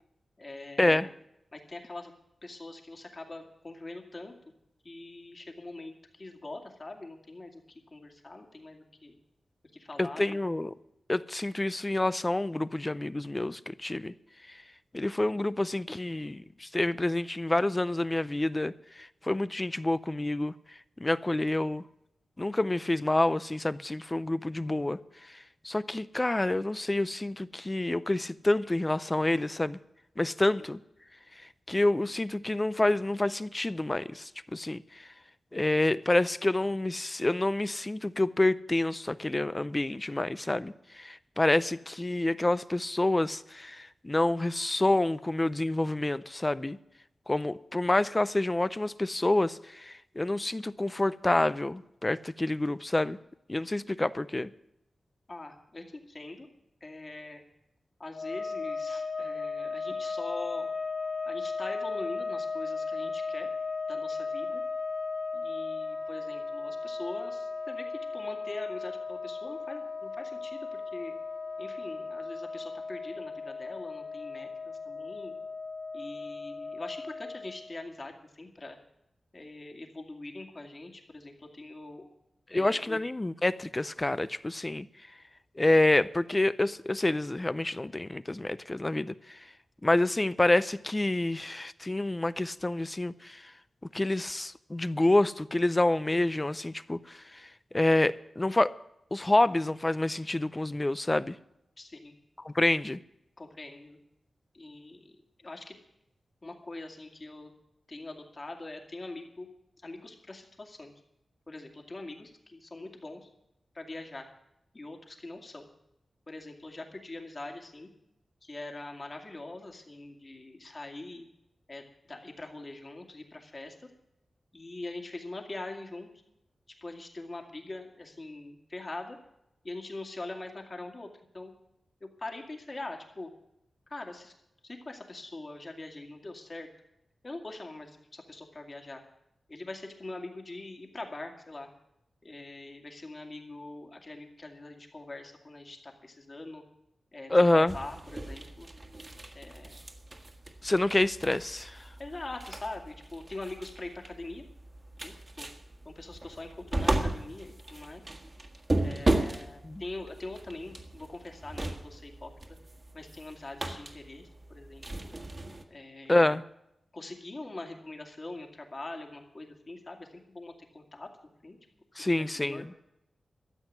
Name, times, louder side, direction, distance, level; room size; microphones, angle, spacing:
voice 1, 0.4-1.1 1.5-2.1 2.4-4.3 4.8-9.1 9.7-10.4 30.5-30.7 55.3-56.5 56.8-57.4 58.0-60.7 61.2-63.5 63.9-64.6 65.3-71.1 71.6-75.3 75.9-78.8 79.3-82.0 82.5-83.0 101.8-102.1 103.4-104.0 104.5-105.7 106.4-107.5 107.9-109.5 109.8-110.9 111.5-113.3 113.7-114.3 114.7-115.7 116.3-117.9 118.4-121.3 121.7-121.8 122.1-123.9 124.5-126.1 126.8-129.2 129.6-131.1 131.3-131.5 132.0-133.3 133.9-134.3 134.6-136.7 137.2-139.0 139.5-141.7 142.2-146.6 147.1-147.3 147.7-148.7 149.3-149.8 152.0-154.4 155.0-155.5 155.8-158.0 158.8-162.3 162.9-165.1 165.7-166.2 166.9-171.6 172.0-172.6, left 2 dB, 40° left, 2.3 m, -43 dB
voice 2, 10.0-10.7 11.1-14.1 14.9-18.7 19.0-20.5 21.0-21.8 22.4-25.0 25.6-29.8 30.2-30.8 31.7-34.8 35.5-40.7 41.0-46.8 47.3-53.2 53.5-54.5 82.5-84.9 85.6-89.4 89.8-93.4 93.9-97.2 97.7-98.7 99.1-101.3 102.4-103.0 147.3-147.7 150.6-151.8 159.6-159.8 166.1-166.4 172.0-172.7, left 2 dB, 20° left, 0.5 m, -27 dB
sound 1, 58.1-77.8, left 4 dB, 75° left, 3.8 m, -36 dB
sound 2, 147.7-165.6, right 2 dB, 30° right, 1.5 m, -36 dB
13.5 x 7.9 x 9.5 m
wide cardioid pair, 100°, 0 cm